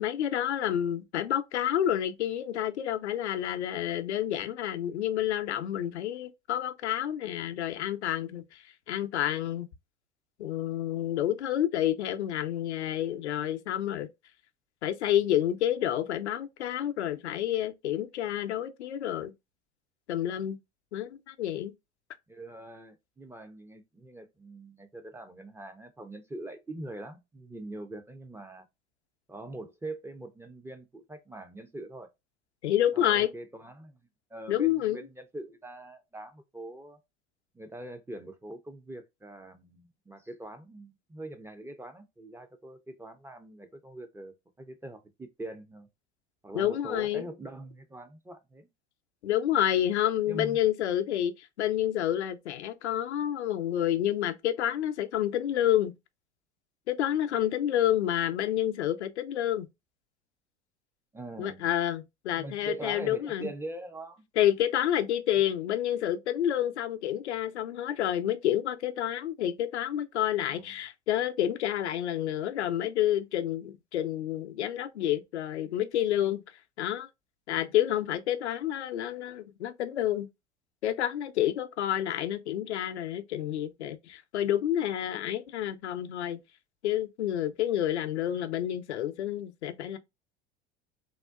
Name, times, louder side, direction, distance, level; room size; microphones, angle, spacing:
voice 1, 0.0-9.7 10.4-14.1 14.8-19.3 20.1-20.6 20.9-21.7 32.6-33.3 34.5-35.0 46.5-47.2 49.2-55.9 56.9-59.7 61.4-63.5 64.4-76.4 76.8-77.1 77.5-80.3 80.8-86.4 86.8-90.0, left 11 dB, 85° left, 0.5 m, -29 dB
voice 2, 22.3-28.7 29.3-32.1 32.9-37.0 37.5-45.9 46.4-48.7 50.3-50.6 61.1-61.7 62.3-64.2 70.5-70.8, right 2 dB, 10° right, 0.4 m, -43 dB
3.6 x 2.1 x 2.3 m
hypercardioid pair, 75°, 34 cm